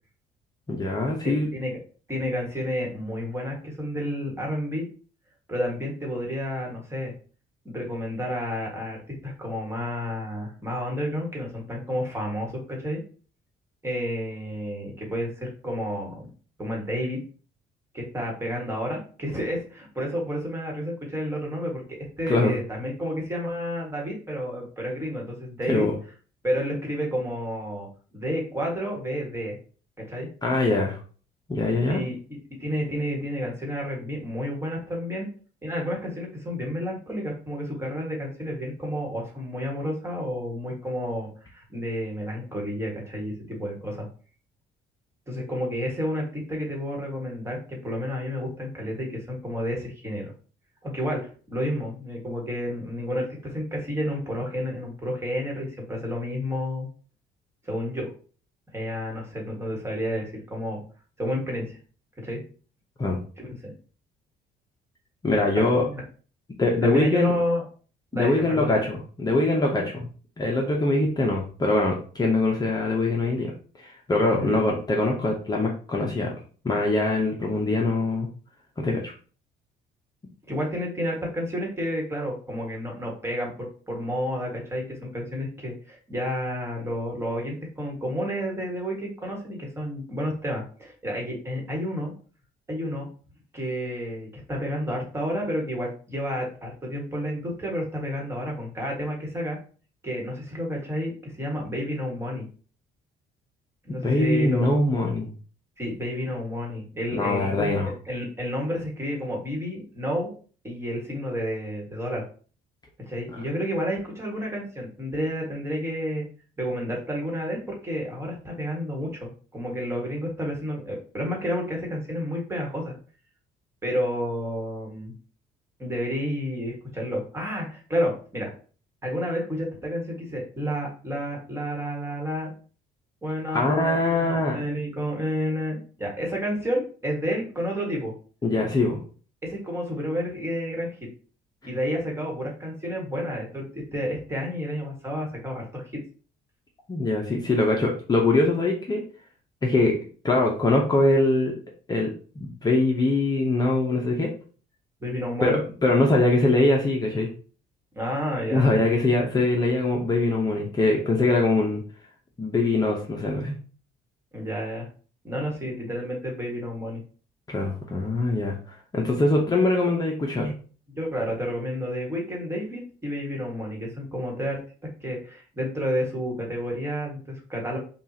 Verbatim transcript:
Ya, sí. Tiene, tiene canciones muy buenas que son del R and B, pero también te podría, no sé, recomendar a, a artistas como más, más underground, que no son tan como famosos, ¿cachai? Eh, que pueden ser como, como el David, que está pegando ahora, que es, es- por eso, por eso me da risa escuchar el otro nombre, porque este eh, Claro. también como que se llama David, pero, pero es gringo, entonces Sí, David, bo. pero él lo escribe como d cuatro b d, ¿cachai? Ah, ya. Ya, ya, ya. Y, y, y tiene, tiene, tiene canciones R and B muy buenas también. Tiene algunas canciones que son bien melancólicas, como que su carrera de canciones bien como, o son muy amorosas o muy como de melancolía, ¿cachai? Y ese tipo de cosas. Entonces, como que ese es un artista que te puedo recomendar, que por lo menos a mí me gustan caleta y que son como de ese género. Aunque igual, lo mismo, eh, como que ningún artista se encasilla en un puro género, en un puro género y siempre hace lo mismo, según yo. Ella, no sé, no, no te sabría decir como, según mi experiencia, ¿cachai? Claro. Sí, pensé. Mira, Tam- yo. The, The También hay Weeknd. uno, The dale, Weeknd lo perdón. cacho. The Weeknd lo cacho. El otro que me dijiste no. Pero bueno, ¿quién no conoce a The Weeknd hoy en día? Pero claro, no con- te conozco las más conocidas. Más allá en profundidad no, no te cacho. Que igual tiene, tiene hartas canciones que, claro, como que no, no pegan por, por moda, ¿cachai? Que son canciones que ya lo- los oyentes con, comunes de The Weeknd conocen y que son buenos temas. Mira, hay, que- eh, hay uno, hay uno que, que está pegando harto ahora, pero que igual lleva harto tiempo en la industria, pero está pegando ahora con cada tema que saca, que no sé si lo cachai, que se llama Baby No Money. No sé Baby si lo... No Money. Sí, Baby No Money. El, No, la eh, verdad que obvia- no. el, el nombre se escribe como Baby No y el signo de, de dólar. ¿Cachai? Y yo creo que igual has escuchado alguna canción. Tendré, tendré que recomendarte alguna de él porque ahora está pegando mucho. Como que los gringos están haciendo. eh, Pero es más que nada porque hace canciones muy pegajosas. Pero mm, debería escucharlo. Ah, claro, mira. ¿Alguna vez escuchaste esta canción que dice la, la, la, la, la, la? When I don't know Ah, any go- eh, eh"? Ya, esa canción es de él con otro tipo. ya sigo. Ese es como su primer eh, gran hit. Y de ahí ha sacado puras canciones buenas. Esto- Este, este año y el año pasado ha sacado hartos hits. Ya sí, sí lo cacho. Lo curioso, ¿sabéis qué? Es que, claro, conozco el, el Baby No, no sé qué. Baby No Pero, Money. pero no sabía que se leía así, ¿cachai? Ah, No ya. sabía que se, ya- se leía como Baby No Money, que pensé que era como un Baby No, no sé, no sé. Ya, ya. No, no, sí, literalmente es Baby No Money. Claro, ah, ya. Entonces esos tres me recomendáis escuchar. Yo, claro, te recomiendo The Weeknd, David y Baby No Money, que son como tres artistas que dentro de su categoría, dentro de su catálogo,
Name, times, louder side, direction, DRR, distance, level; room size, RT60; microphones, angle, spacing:
voice 1, 0.7-1.5 22.3-22.5 25.7-25.9 30.4-31.0 31.5-32.0 63.0-63.2 65.2-65.9 66.6-67.3 68.1-70.1 70.4-73.5 73.8-76.3 76.6-78.3 78.8-79.1 104.0-105.3 107.1-107.9 113.3-113.4 133.5-134.6 138.4-139.0 146.9-149.0 149.6-150.0 150.2-151.5 151.9-152.1 152.4-154.3 155.4-157.3 158.5-161.8 162.4-163.5 167.5-170.5, left 2 dB, 25° left, -1 dB, 0.8 m, -23 dB
voice 2, 1.2-1.7 2.1-4.8 5.5-7.1 7.6-9.0 9.2-13.0 13.8-16.2 16.6-17.2 17.9-21.8 22.2-25.9 26.4-27.9 28.1-29.6 30.1-30.3 31.9-35.3 35.6-44.1 45.3-50.3 50.8-56.9 57.6-58.1 58.7-60.8 61.2-61.8 62.2-62.4 63.4-63.7 65.3-66.0 66.8-67.6 68.1-68.8 69.6-69.8 74.2-74.5 80.5-92.1 92.7-93.1 93.5-99.6 100.0-102.4 103.8-104.7 105.8-110.3 110.6-112.2 113.1-116.2 116.6-122.9 123.8-125.1 125.8-128.5 129.0-132.5 133.2-138.1 139.4-141.1 141.6-145.8 155.0-155.6 157.9-158.7 164.3-164.9 165.2-167.0 170.9-174.6 175.0-177.8, equal, 15° right, -1 dB, 1.5 m, -30 dB
5.3 x 2.5 x 2.8 m, 0.40 s
cardioid pair, 110°, 17 cm